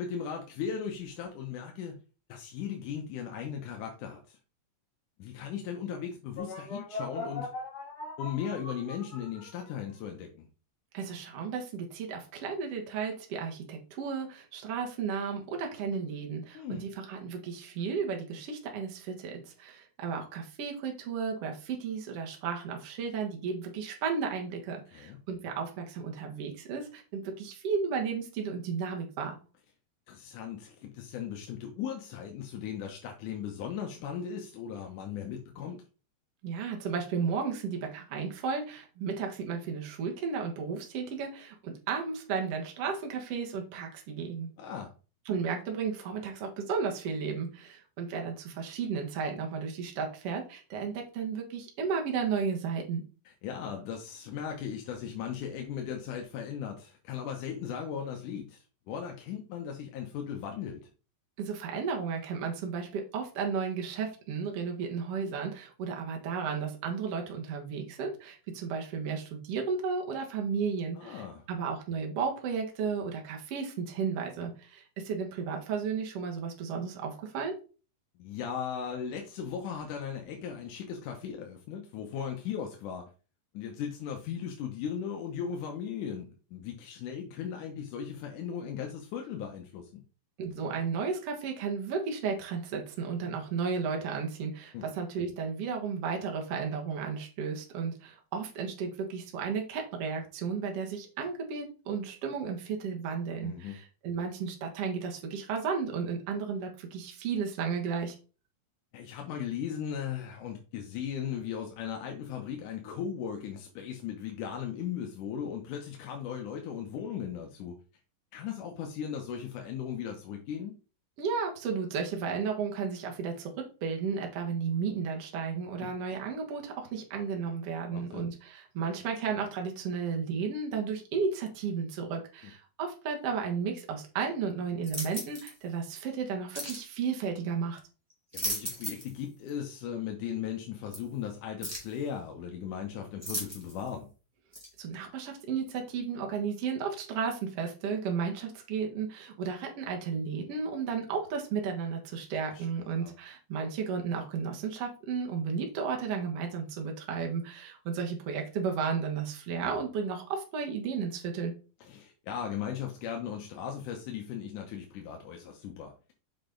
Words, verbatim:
mit dem Rad quer durch die Stadt und merke, dass jede Gegend ihren eigenen Charakter hat. Wie kann ich denn unterwegs bewusster hinschauen, und um mehr über die Menschen in den Stadtteilen zu entdecken? Also schau am besten gezielt auf kleine Details wie Architektur, Straßennamen oder kleine Läden. Und die Hm. verraten wirklich viel über die Geschichte eines Viertels. Aber auch Kaffeekultur, Graffitis oder Sprachen auf Schildern, die geben wirklich spannende Einblicke. Ja. Und wer aufmerksam unterwegs ist, nimmt wirklich viel über Lebensstile und Dynamik wahr. Interessant. Gibt es denn bestimmte Uhrzeiten, zu denen das Stadtleben besonders spannend ist oder man mehr mitbekommt? Ja, zum Beispiel morgens sind die Bäckereien voll, mittags sieht man viele Schulkinder und Berufstätige und abends bleiben dann Straßencafés und Parks die Gegend. Ah, Und Märkte bringen vormittags auch besonders viel Leben. Und wer dann zu verschiedenen Zeiten nochmal durch die Stadt fährt, der entdeckt dann wirklich immer wieder neue Seiten. ja, das merke ich, dass sich manche Ecken mit der Zeit verändert. Kann aber selten sagen, woran das liegt. Woran erkennt man, dass sich ein Viertel wandelt? So Veränderungen erkennt man zum Beispiel oft an neuen Geschäften, renovierten Häusern oder aber daran, dass andere Leute unterwegs sind, wie zum Beispiel mehr Studierende oder Familien. Ah, Aber auch neue Bauprojekte oder Cafés sind Hinweise. Ist dir denn privat persönlich schon mal sowas Besonderes aufgefallen? ja, letzte Woche hat an einer Ecke ein schickes Café eröffnet, wo vorher ein Kiosk war. Und jetzt sitzen da viele Studierende und junge Familien. Wie schnell können eigentlich solche Veränderungen ein ganzes Viertel beeinflussen? Und so ein neues Café kann wirklich schnell Trends setzen und dann auch neue Leute anziehen, Hm. was natürlich dann wiederum weitere Veränderungen anstößt. Und oft entsteht wirklich so eine Kettenreaktion, bei der sich Angebot und Stimmung im Viertel wandeln. Mhm. In manchen Stadtteilen geht das wirklich rasant und in anderen bleibt wirklich vieles lange gleich. Ja, ich habe mal gelesen äh, und gesehen, wie aus einer alten Fabrik ein Coworking Space mit veganem Imbiss wurde und plötzlich kamen neue Leute und Wohnungen dazu. Kann es auch passieren, dass solche Veränderungen wieder zurückgehen? Ja, absolut. Solche Veränderungen können sich auch wieder zurückbilden, etwa wenn die Mieten dann steigen oder Hm, neue Angebote auch nicht angenommen werden. macht Sinn. Und manchmal kehren auch traditionelle Läden dann durch Initiativen zurück. Hm. Oft bleibt aber ein Mix aus alten und neuen Elementen, der das Viertel dann auch wirklich vielfältiger macht. Ja, welche Projekte gibt es, äh, mit denen Menschen versuchen, das alte Flair oder die Gemeinschaft im Viertel zu bewahren? So Nachbarschaftsinitiativen organisieren oft Straßenfeste, Gemeinschaftsgärten oder retten alte Läden, um dann auch das Miteinander zu stärken. Und Super. manche gründen auch Genossenschaften, um beliebte Orte dann gemeinsam zu betreiben. Und solche Projekte bewahren dann das Flair und bringen auch oft neue Ideen ins Viertel. Ja, Gemeinschaftsgärten und Straßenfeste, die finde ich natürlich privat äußerst super.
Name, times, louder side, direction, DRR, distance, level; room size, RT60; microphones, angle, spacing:
voice 1, 0.0-2.0 2.3-4.4 5.2-7.5 8.2-10.5 16.5-16.9 24.9-25.2 30.1-35.8 44.6-44.9 53.3-60.9 71.0-71.4 78.2-83.0 83.5-90.0 94.7-94.8 103.4-103.8 108.9-117.7 118.3-120.8 125.8-125.9 127.9-128.3 138.3-144.1 152.5-153.1 159.6-159.8 161.8-166.1, left 8 dB, 70° left, 2 dB, 2.1 m, -37 dB
sound 1, 6.4-9.9, left 2 dB, 35° left, 3.3 m, -40 dB
voice 2, 10.9-29.4 36.4-44.5 45.3-53.0 61.4-77.6 90.4-108.2 121.2-137.8 144.8-161.5, right 6 dB, 55° right, 2 dB, 1.9 m, -33 dB
sound 2, 134.8-135.5 136.5-136.9 138.1-139.2 139.5-139.6 140.9-141.0 141.6-142.0 143.2-143.9 144.5-144.7, equal, 5° right, 1.9 m, -36 dB
6.9 x 4.9 x 3.8 m, 0.35 s
omnidirectional pair, 4.2 m